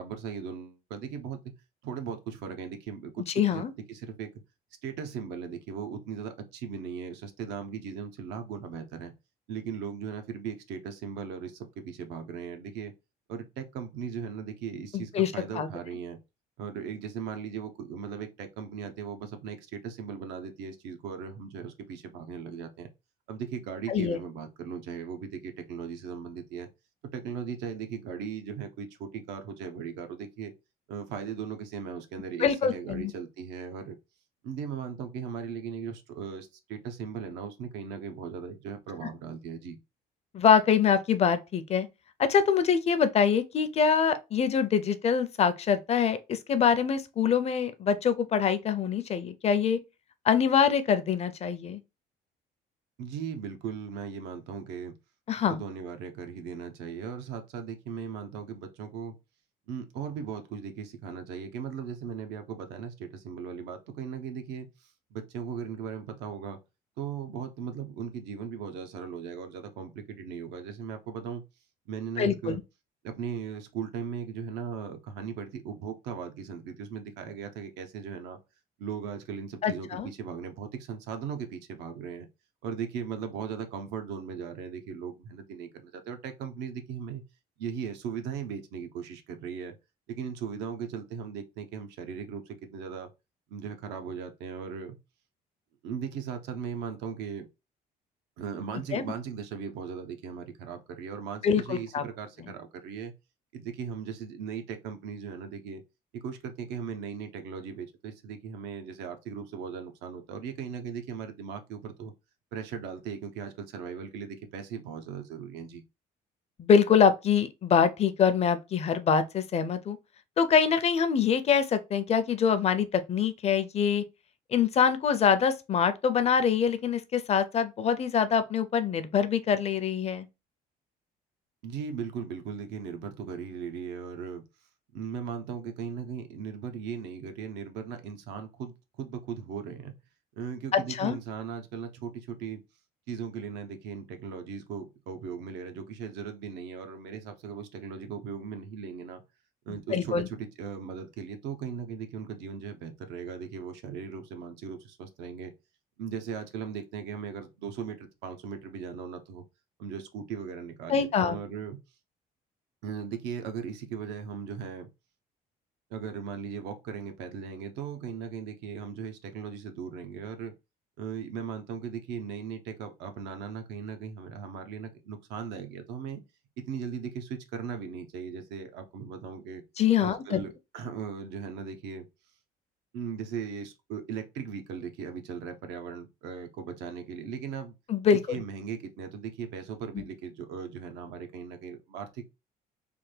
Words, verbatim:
बराबर सही है दोनों का। देखिए बहुत थोड़े बहुत कुछ फ़र्क हैं। देखिए जी कुछ-कुछ चीज़ें हाँ। देखिए सिर्फ़ एक स्टेटस सिंबल है देखिए, वो उतनी ज़्यादा अच्छी भी नहीं है। सस्ते दाम की चीज़ें उनसे लाख गुना बेहतर हैं। लेकिन लोग जो है ना फिर भी एक स्टेटस सिंबल और इस सब के पीछे भाग रहे हैं। देखिए और टेक कंपनी जो है ना देखिए इस चीज़ का बेशक फ़ायदा भाग उठा रहे रही हैं। हैं। और एक जैसे मान लीजिए वो क मतलब एक टेक कंपनी आती है, वो बस अपना एक स्टेटस सिंबल बना देती है इस चीज़ को और हम जो है उसके पीछे भागने लग जाते हैं। अब देखिए गाड़ी की अगर आइए। मैं बात कर लूँ, चाहे वो भी देखिए टेक्नोलॉजी से संबंधित ही है। तो टेक्नोलॉजी चाहे देखिए गाड़ी जो है कोई छोटी कार हो चाहे बड़ी कार हो, देखिए अ, फ़ायदे दोनों के सेम है। उसके अंदर एसी बिल्कुल है, गाड़ी सही। चलती है और ये मैं मानता हूँ कि हमारे लेकिन एक जो स्टो अ, स्टेटस सिंबल है ना, उसने कहीं न कहीं बहुत ज़्यादा एक जो है प्रभाव डाल दिया है। जी। वाक़ई में आपकी बात ठीक है। अच्छा तो मुझे ये बताइए कि क्या ये जो डिजिटल साक्षरता है, इसके बारे में स्कूलों में बच्चों को पढ़ाई का होनी चाहिए? क्या ये अनिवार्य कर देना चाहिए? जी, बिल्कुल, मैं ये मानता हूँ कि इसको हाँ। तो अनिवार्य कर ही देना चाहिए और साथ-साथ देखिए मैं ये मानता हूँ कि बच्चों को उम, और भी बहुत कुछ देखिए सिखाना चाहिए कि मतलब जैसे मैंने अभी आपको बताया ना स्टेटस सिंबल वाली बात, तो कहीं न कहीं देखिए बच्चों को अगर इनके बारे में पता होगा, तो बहुत मतलब उनके जीवन भी बहुत ज़्यादा सरल हो जाएगा और ज़्यादा कॉम्प्लिकेटेड नहीं होगा। जैसे मैं आपको बताऊँ, मैंने ना एक बिल्कुल। अपने स्कूल टाइम में एक जो है ना कहानी पढ़ी थी उपभोक्तावाद की संस्कृति। उसमें दिखाया गया था कि कैसे जो है ना लोग आजकल इन सब चीज़ों के अच्छा। पीछे भाग रहे हैं, भौतिक संसाधनों के पीछे भाग रहे हैं। और देखिए मतलब बहुत ज़्यादा कम्फर्ट ज़ोन में जा रहे हैं, देखिए लोग मेहनत ही नहीं करना चाहते और टेक कंपनीज़ देखिए हमें यही है, सुविधाएँ बेचने की कोशिश कर रही है। लेकिन इन सुविधाओं के चलते हम देखते हैं कि हम शारीरिक रूप से कितने ज़्यादा जो है खराब हो जाते हैं और देखिए साथ-साथ मैं ये मानता हूँ कि अ, ठीक मानसिक है। मानसिक दशा भी बहुत ज़्यादा देखिए हमारी खराब कर रही है और मानसिक दशा बिल्कुल ये इसी खराब प्रकार से करते हैं। खराब कर रही है कि देखिए हम जैसे ज नई टेक कंपनीज़ जो है ना देखिए, ये कोशिश करती हैं कि हमें नई-नई टेक्नोलॉजी बेचें, तो इससे देखिए हमें जैसे आर्थिक रूप से बहुत ज़्यादा नुकसान होता है और ये कहीं न कहीं देखिए हमारे दिमाग के ऊपर तो प्रेशर डालते हैं क्योंकि आजकल सर्वाइवल के लिए देखिए पैसे बहुत ज़्यादा ज़रूरी हैं। जी। बिल्कुल, आपकी बात ठीक है और मैं आपकी हर बात से सहमत हूँ। तो कहीं न कहीं हम ये कह सकते हैं क्या कि जो हमारी तकनीक है, ये इंसान को ज़्यादा स्मार्ट तो बना रही है, लेकिन इसके साथ-साथ बहुत ही ज़्यादा अपने ऊपर निर्भर भी कर ले रही है? जी, बिल्कुल, बिल्कुल। देखिए, निर्भर तो कर ही ले रही है और मैं मानता हूँ कि कहीं न कहीं निर्भर ये नहीं कर रही है, निर्भर ना इंसान खुद खुद ब खुद हो रहे हैं। अ, क्योंकि देखिए अच्छा। इंसान आजकल ना छोटी-छोटी चीज़ों के लिए ना देखिए इन टेक्नोलॉज़ीज़ को का उपयोग में ले रहा है, जो कि शायद ज़रूरत भी नहीं है और मेरे हिसाब से अगर वो उस टेक्नोलॉजी का उपयोग में नहीं लेंगे ना अ, उस बिल्कुल। छोटी-छोटी च अ, मदद के लिए, तो कहीं न कहीं देखिए उनका जीवन जो है बेहतर रहेगा। देखिए, वो शारीरिक रूप से, मानसिक रूप से स्वस्थ रहेंगे। जैसे आजकल हम देखते हैं कि हमें अगर दो सौ मीटर, पाँच सौ मीटर भी जाना हो ना, तो हम जो है स्कूटी वगैरह निकाल सही लेते हैं कहा। और अ, देखिए अगर इसी के बजाय हम जो है अगर मान लीजिए वॉक करेंगे, पैदल जाएँगे तो कहीं न कहीं देखिए हम जो है इस टेक्नोलॉजी से दूर रहेंगे और अ, मैं मानता हूँ कि देखिए नई-नई टेक अप अपनाना ना कहीं न कहीं हमें हमारे लिए ना नुकसानदायक है। तो हमें इतनी जल्दी देखिए स्विच करना भी नहीं चाहिए। जैसे आपको मैं बताऊँ कि जी हाँ, आजकल ज़रूर। अ, जो है ना देखिए उम, जैसे ये स इलेक्ट्रिक व्हीकल देखिए अभी चल रहा है पर्यावरण अ, को बचाने के लिए। लेकिन अब देखिए बिल्कुल। महँगे कितने हैं, तो देखिए पैसों पर भी देखिए जो अ, जो है ना हमारे कहीं न कहीं आर्थिक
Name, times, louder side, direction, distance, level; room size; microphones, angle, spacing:
voice 1, 0.0-1.5 1.8-3.2 3.5-4.3 4.8-9.1 9.5-12.9 13.3-16.2 16.6-22.9 23.3-26.7 27.0-30.5 30.9-34.0 34.4-39.8 53.0-54.9 55.5-59.2 59.7-64.7 65.1-66.6 67.0-71.4 71.9-72.6 73.0-78.4 78.8-82.3 82.6-87.2 87.6-89.7 90.1-93.1 93.5-95.0 95.8-97.5 98.4-103.1 103.5-105.8 106.1-112.1 112.5-115.8 131.6-134.4 134.9-140.0 140.4-142.6 143.1-149.2 149.7-155.5 156.0-159.4 159.8-161.8 162.8-164.9 165.9-170.5 171.0-176.2 176.6-179.6 180.0-182.1 182.9-187.7 188.3-192.2, right 7 dB, 90° right, 0.7 m, -38 dB
voice 2, 3.4-3.7 14.9-15.7 23.9-24.2 32.4-33.1 40.3-41.9 42.2-49.8 50.2-51.8 55.3-55.6 72.2-72.6 79.6-80.1 98.9-99.0 101.4-102.0 116.6-120.0 120.4-124.0 124.5-130.3 140.7-141.2 149.9-150.3 160.9-161.4 179.8-180.4 187.9-188.2 189.9-190.0, left 7 dB, 40° left, 0.5 m, -24 dB
3.4 x 2.2 x 3.2 m
cardioid pair, 110°, 17 cm